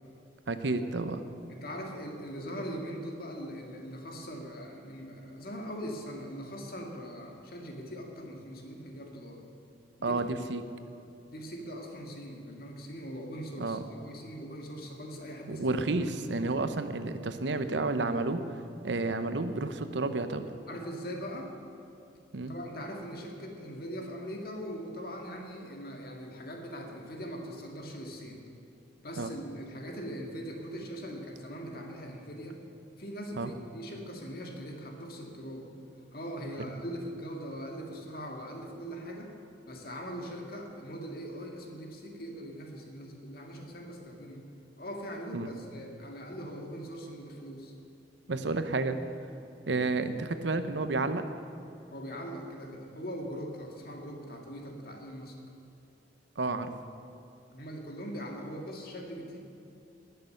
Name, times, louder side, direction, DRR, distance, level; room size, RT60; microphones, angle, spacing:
voice 1, 0.5-1.2 10.0-10.6 13.6-13.8 15.5-18.4 18.8-20.4 22.3-22.5 29.2-29.3 33.4-33.5 36.6-36.7 45.3-45.5 48.3-49.0 49.7-51.2 56.4-56.7, right 3 dB, 90° right, 10 dB, 0.8 m, -31 dB
voice 2, 1.5-9.4 10.0-10.2 11.3-15.6 16.1-16.4 20.7-21.5 22.5-28.4 29.0-32.6 33.0-35.7 36.1-39.3 39.7-44.4 44.8-47.7 51.9-55.4 57.5-59.4, equal, 55° left, 1 dB, 1.8 m, -41 dB
20.0 x 6.7 x 6.6 m, 2.6 s
head